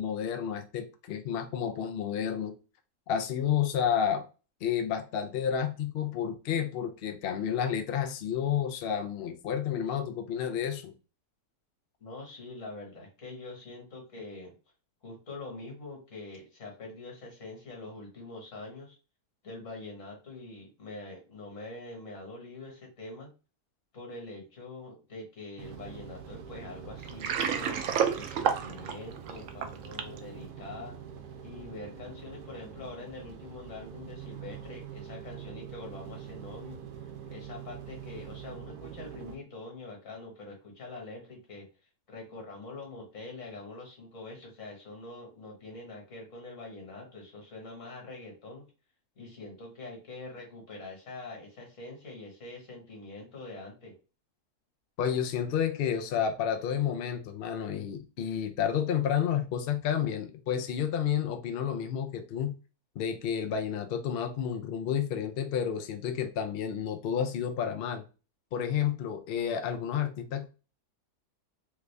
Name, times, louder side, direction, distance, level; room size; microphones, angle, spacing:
voice 1, 0.0-2.5 3.1-4.2 4.6-10.9 55.0-62.6 63.0-68.0 68.5-70.5, left 8 dB, 80° left, 0.5 m, -30 dB
voice 2, 12.0-14.5 15.0-19.0 19.4-23.3 23.9-27.8 28.1-31.0 31.4-36.8 37.3-41.7 42.1-48.6 49.2-53.9, left 2 dB, 55° left, 1.6 m, -44 dB
sound 1, 25.6-39.4, right 8 dB, 85° right, 1.1 m, -45 dB
Water, 27.0-30.2, right 8 dB, 70° right, 0.8 m, -30 dB
3.3 x 2.5 x 3.2 m
omnidirectional pair, 1.6 m